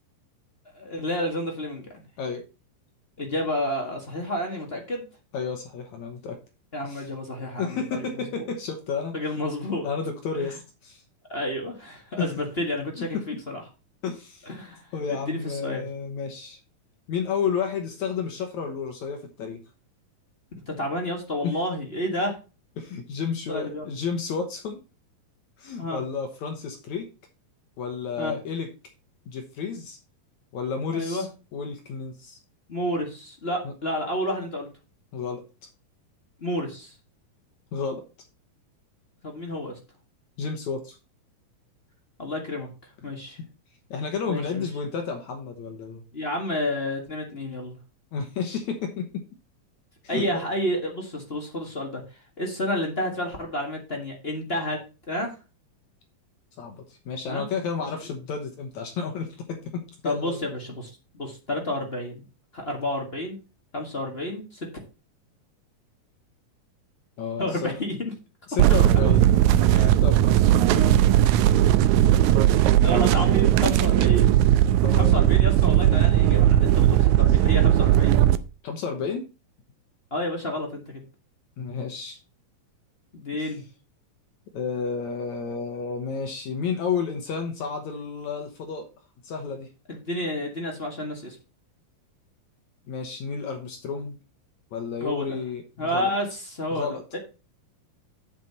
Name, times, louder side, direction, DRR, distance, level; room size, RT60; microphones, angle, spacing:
voice 1, 0.7-2.0 3.2-5.0 6.7-8.1 8.4-8.5 9.1-9.9 10.4-10.5 11.3-13.2 13.5-13.6 14.4-14.8 15.1-15.8 20.7-22.4 23.5-23.8 25.8-26.0 28.2-28.3 30.9-31.2 32.7-34.7 36.4-36.9 39.2-39.8 42.2-42.7 43.0-43.4 44.3-44.6 46.1-47.8 50.1-52.0 52.4-54.8 55.1-55.3 57.3-57.4 60.0-62.2 62.5-63.4 63.7-64.7 67.4-68.1 68.7-68.8 69.7-69.9 70.7-71.0 72.8-74.3 75.0-78.2 80.1-81.0 83.1-83.6 89.9-91.3 95.0-95.4 95.8-96.9 97.1-97.2, left 1 dB, 35° left, 1 dB, 0.9 m, -30 dB
voice 2, 5.3-6.4 6.8-7.1 7.6-9.2 9.8-11.0 12.2-12.3 13.1-13.4 14.0-14.5 14.9-16.6 17.1-19.6 21.4-21.6 22.8-24.8 25.6-27.1 27.8-28.7 29.3-30.0 30.5-31.3 31.5-32.4 33.6-33.7 35.1-35.4 37.7-38.0 40.4-41.0 43.4-43.5 43.9-46.0 48.1-49.2 50.0-50.4 56.6-60.4 67.2-67.8 68.5-69.3 69.8-70.5 74.8-75.2 78.6-79.3 81.6-82.2 83.4-83.6 84.5-88.9 89.2-89.7 92.9-94.2 94.7-96.1 96.7-97.2, left 5 dB, 65° left, 4 dB, 2.2 m, -31 dB
sound 1, 68.6-78.4, right 12 dB, 85° right, 1.7 m, -18 dB
8.3 x 7.8 x 4.2 m, 0.31 s
omnidirectional pair, 4.0 m